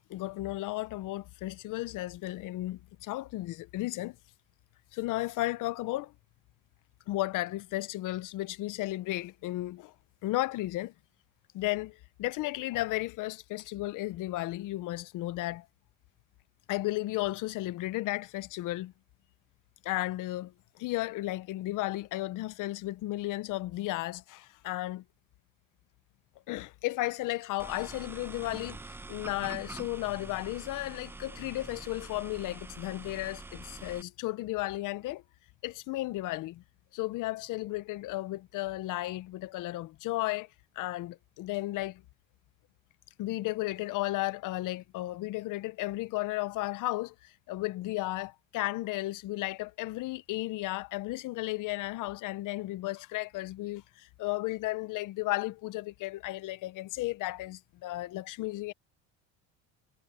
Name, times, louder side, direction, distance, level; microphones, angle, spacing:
voice 1, 0.1-4.2 4.9-6.1 7.1-9.9 10.2-10.9 11.5-15.7 16.7-18.9 19.8-25.0 26.5-28.8 29.1-35.2 35.6-36.6 36.9-40.5 40.8-42.0 43.2-58.7, left 18 dB, 65° left, 0.9 m, -34 dB
sound 1, 27.6-34.0, right 3 dB, 5° right, 0.3 m, -45 dB
cardioid pair, 105°, 33 cm